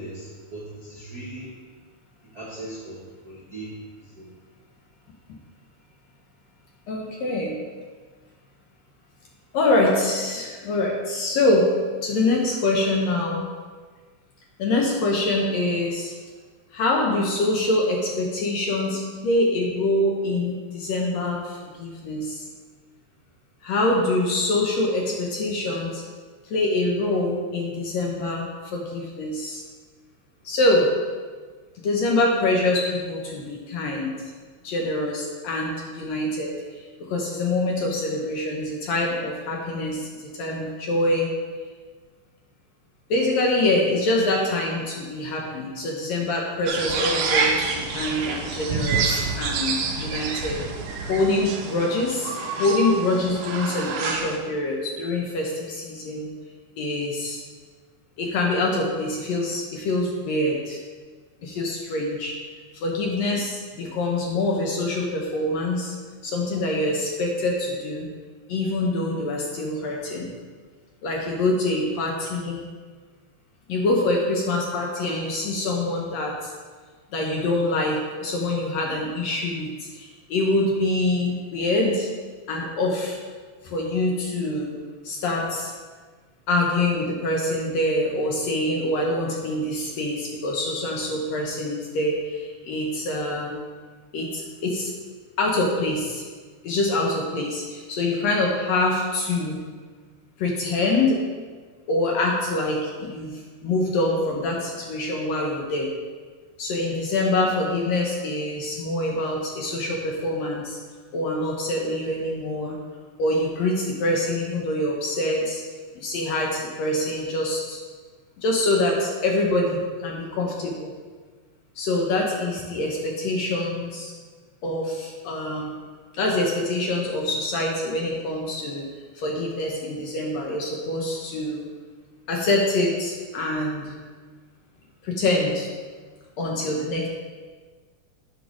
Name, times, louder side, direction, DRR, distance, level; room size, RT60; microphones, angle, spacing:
voice 1, 0.0-1.5 2.3-4.3, right 1 dB, 60° right, -8 dB, 0.9 m, -39 dB
voice 2, 6.9-7.6 9.5-11.7 12.0-13.4 14.6-16.1 16.7-22.4 23.6-26.0 26.5-29.6 30.4-30.9 31.8-34.2 34.6-41.3 43.1-50.6 51.1-56.3 56.8-57.4 58.2-60.8 61.4-62.3 62.7-66.0 66.2-68.1 68.5-70.3 71.0-72.6 73.7-76.5 77.1-82.1 82.5-83.2 83.6-85.7 86.5-93.6 94.1-94.9 95.4-96.2 96.6-99.6 100.4-101.2 101.9-105.9 106.6-110.8 111.1-112.8 113.2-115.6 116.0-117.8 118.4-120.9 121.8-124.1 124.6-125.8 126.1-128.9 129.2-131.6 132.3-133.9 135.0-135.7 136.4-137.1, left 2 dB, 70° left, -1 dB, 1.8 m, -25 dB
sound 1, 46.7-54.4, right 4 dB, 85° right, 1.3 m, -27 dB
8.0 x 3.3 x 6.0 m, 1.5 s
omnidirectional pair, 3.6 m